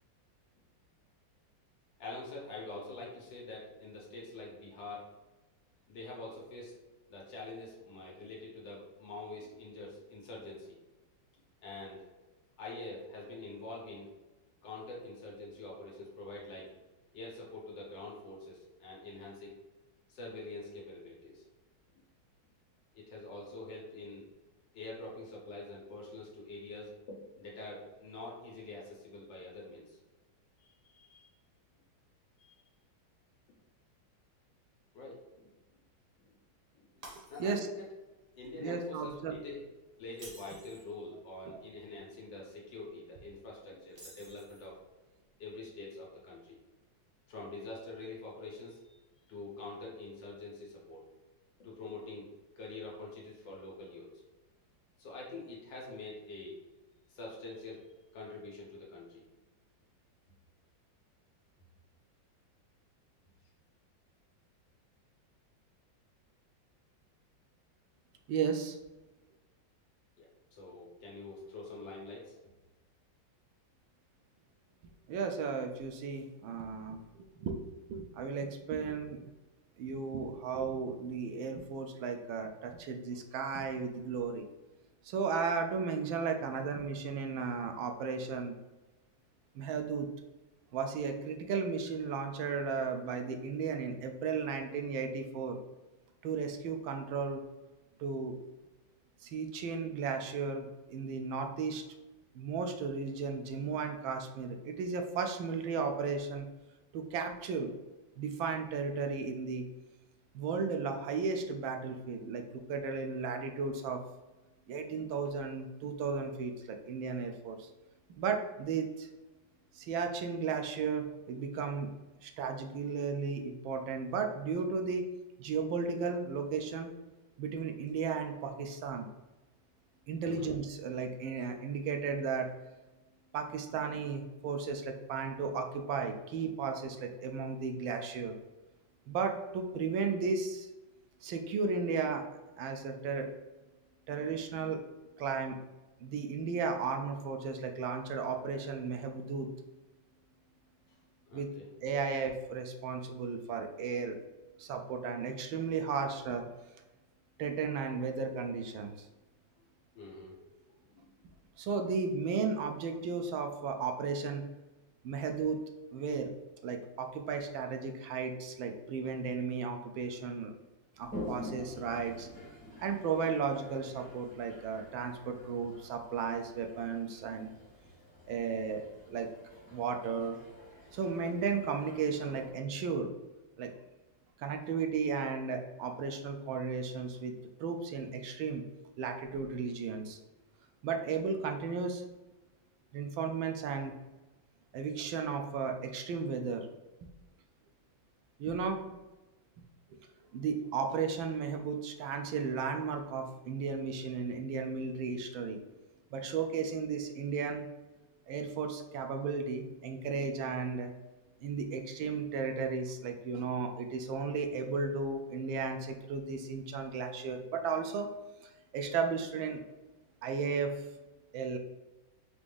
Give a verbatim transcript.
Alongside, I would also like to say that in the states like Bihar, they have also faced the challenges my- related to the Maoist injurs- insurgency, and I A F has been involved in counter-insurgency operations, provide like air support to the ground forces and enhancing surveillance capabilities. It has also helped in airdropping supplies and personnel to areas that are not easily accessible by other means. Right. And I Yes, think that Indian Air yes, Force has Professor. played a, played a vital role on in enhancing the security, the infrastructure, the development of every states of the country, from disaster relief operations to counter-insurgency support to promoting career opportunities for local youths. So I think it has made a substantial contribution to the country. Yes, Yeah. So can you throw some limelights? yes. Uh, if you see, uh, I will explain you how the Air Force like uh, touched the sky with glory. So I have to mention like another mission in uh, Operation Mehdoot was a critical mission launched uh, by the Indian in April nineteen eighty-four to rescue control to Sichuan Glacier in the northeast most region Jammu and Kashmir. It is a first military operation to capture defined territory in the world la- highest battlefield, like located in latitudes of eighteen thousand, two thousand feet, like Indian Air Force. But the Siachen Glacier it become strategically important, but due to the geopolitical location between India and Pakistan, Mm-hmm. intelligence uh, like uh, indicated that Pakistani forces like plan to occupy key passes like among the glacier. But to prevent this, secure India as a ter- terroristical climb, the India armed forces like launched Operation Mehboob with Okay. A I F responsible for air support and extremely harsh uh, terrain and weather conditions. Mm-hmm. So the main objectives of uh, Operation Mehdoot were like occupy strategic heights, like prevent enemy occupation of passes, rights, and provide logical support like uh, transport troops, supplies, weapons, and uh, like water. So maintain communication, like ensure like connectivity and operational coordinations with troops in extreme latitude regions, but able continuous reinforcements and eviction of uh, extreme weather. You know, the Operation Mehboob stands a landmark of Indian mission in Indian military history, but showcasing this Indian Air Force capability, encourage and in the extreme territories, like you know, it is only able to India and secure the Sichuan glacier, but also established in I A F L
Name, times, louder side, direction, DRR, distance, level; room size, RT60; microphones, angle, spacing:
voice 1, 2.0-5.0 5.9-6.8 7.1-10.7 11.6-12.1 12.6-14.1 14.6-16.8 17.1-19.5 20.1-21.4 22.9-24.3 24.7-30.0 30.6-31.3 32.4-32.6 34.9-35.5 36.2-36.3 36.7-36.9 37.3-37.8 38.4-39.7 40.0-44.8 45.4-46.6 47.3-49.0 49.3-51.0 51.6-52.3 52.6-54.1 55.0-56.5 57.1-57.9 58.1-59.2 70.2-72.4 130.2-130.5 150.9-151.0 151.3-151.7 159.9-161.0, left 2 dB, 70° left, -3 dB, 1.7 m, -46 dB
Shatter, 37.0-37.8 38.2-38.5 40.1-40.9 43.9-44.8, right 2 dB, 40° right, 0.5 m, -52 dB
voice 2, 38.6-39.4 41.5-41.6 68.3-68.8 75.1-79.3 79.8-84.5 85.0-88.6 89.5-90.1 90.7-95.6 96.2-97.4 98.0-98.3 99.2-101.8 102.3-106.5 106.9-107.7 108.2-109.6 110.3-114.0 114.7-117.7 118.2-119.1 119.7-121.9 122.2-125.1 125.4-126.9 127.4-129.1 130.1-132.5 133.3-138.4 139.1-140.7 141.2-142.2 142.6-143.3 144.1-144.8 145.2-145.6 146.0-149.5 151.3-151.5 151.8-154.2 154.6-156.4 157.4-159.1 161.6-164.5 165.0-165.6 165.9-166.3 166.6-170.5 171.0-172.3 172.8-177.5 178.3-179.3 179.7-180.4 180.9-183.1 183.6-183.7 184.4-187.3 187.6-188.6 189.0-190.2 190.8-192.0 192.9-194.0 194.7-196.7 198.4-198.8 199.9-200.0 200.3-205.6 206.1-207.7 208.3-210.9 211.4-218.1 218.4-219.6 220.2-220.8 221.3-221.6, right 5 dB, 85° right, 5 dB, 1.4 m, -34 dB
Toilet flush, 171.0-182.5, left 1 dB, 5° left, 0.9 m, -48 dB
4.8 x 2.6 x 3.4 m, 1.1 s
omnidirectional pair, 2.1 m